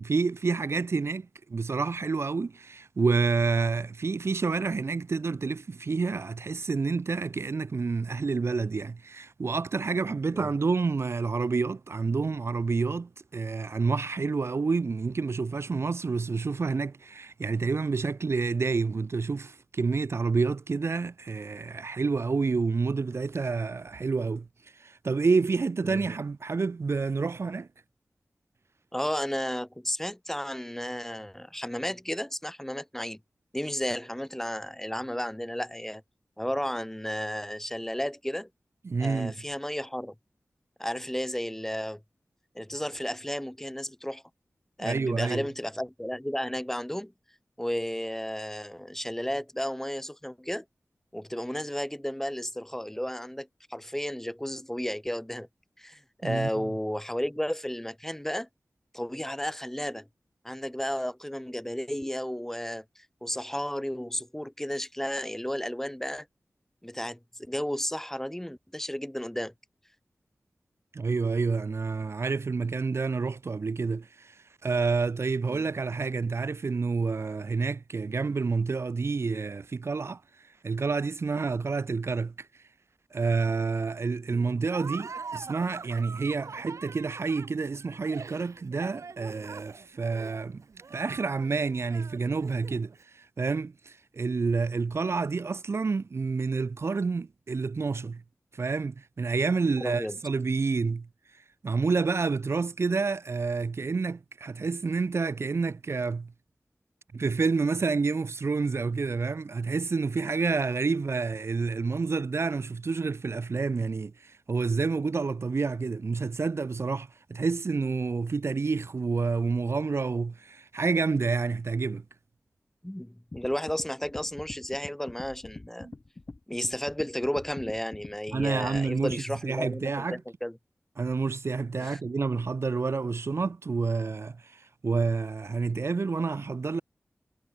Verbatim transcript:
في في حاجات هناك بصراحة حلوة قوي. وفي في شوارع هناك تقدر تلف فيها، هتحس ان انت كأنك من اهل البلد يعني. واكتر حاجة حبيتها عندهم آه، العربيات. عندهم عربيات آه، انواع حلوة قوي، يمكن ما بشوفهاش في مصر بس بشوفها هناك يعني تقريبا بشكل دايم. كنت اشوف كمية عربيات كده آه، حلوة قوي، والموديل بتاعتها حلوة قوي. طب ايه في حتة تانية مم. حاب- حابب نروحها هناك؟ اه، انا كنت سمعت عن آه، حمامات كده اسمها حمامات نعيم. دي مش زي الحمامات الع- العامة بقى عندنا، لا هي عبارة عن آه، شلالات كده، آه، امم. فيها مية حارة. عارف اللي هي زي ال- اللي بتظهر في الافلام وكده الناس بتروحها. آه، ايوه بيبقى ايوه. غالبا بتبقى في اسيا، لا دي بقى هناك بقى عندهم. وشلالات بقى ومية سخنة وكده، وبتبقى مناسبة بقى جدا بقى للاسترخاء، اللي هو عندك حرفيا جاكوزي طبيعي كده قدامك. آه مم. وحواليك بقى في المكان بقى طبيعة بقى خلابة. عندك بقى قمم جبلية و... وصحاري وصخور كده شكلها اللي هو الألوان بقى بتاعت جو الصحراء دي منتشرة جدا قدامك. ايوه ايوه، انا عارف المكان ده، انا روحته قبل كده. آه طيب هقول لك على حاجه. انت عارف انه آه هناك جنب المنطقه دي آه في قلعه. القلعه دي اسمها قلعه الكرك. آه ال- المنطقه دي اسمها يعني هي حته كده، حي كده اسمه حي الكرك ده. آه في في اخر عمان يعني في جنوبها كده، فاهم؟ ال- القلعه دي اصلا من القرن ال اتناشر، فاهم؟ من ايام يا ال- نهار أبيض. الصليبيين. معمولة بقى بتراس كده، آه كأنك هتحس ان انت كأنك آه في فيلم مثلا جيم اوف ثرونز او كده، فاهم؟ هتحس انه في حاجة غريبة. ال- المنظر ده انا ما شفتوش غير في الافلام يعني. هو ازاي موجود على الطبيعة كده؟ مش هتصدق بصراحة. هتحس انه في تاريخ و- ومغامرة وحاجة جامدة يعني، هتعجبك. ده الواحد أصلا محتاج أصلا مرشد سياحي يفضل معاه عشان آه، يستفاد بالتجربة كاملة، يعني ما ي... انا يا عم يفضل المرشد يشرح له بقى السياحي هنا بتاعك. بتحصل كذا. انا المرشد السياحي بتاعك، ادينا بنحضر الورق والشنط و... وهنتقابل وانا هحضر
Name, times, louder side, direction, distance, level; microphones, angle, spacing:
voice 1, 0.0-24.5 24.7-27.7 38.8-39.4 44.8-45.5 56.2-56.7 70.9-82.5 83.1-90.6 90.9-98.2 98.5-101.1 101.6-106.3 107.1-122.0 125.8-125.9 128.3-130.2 131.0-136.8, right 4 dB, 60° right, 0.5 m, -29 dB
voice 2, 28.9-33.2 33.5-36.0 36.4-38.5 39.0-40.1 40.8-42.0 42.5-44.2 44.8-47.1 47.6-50.6 51.1-55.5 55.8-58.5 58.9-60.1 60.4-66.3 66.8-69.5 75.5-75.7 84.3-84.4 99.7-100.2 122.8-125.9 126.5-130.6 131.8-132.0, equal, 5° left, 0.8 m, -33 dB
Laughter, 84.7-93.0, right 5 dB, 85° right, 1.0 m, -43 dB
sound 1, 123.3-129.2, left 2 dB, 40° left, 3.1 m, -44 dB
wide cardioid pair, 75°, 5 cm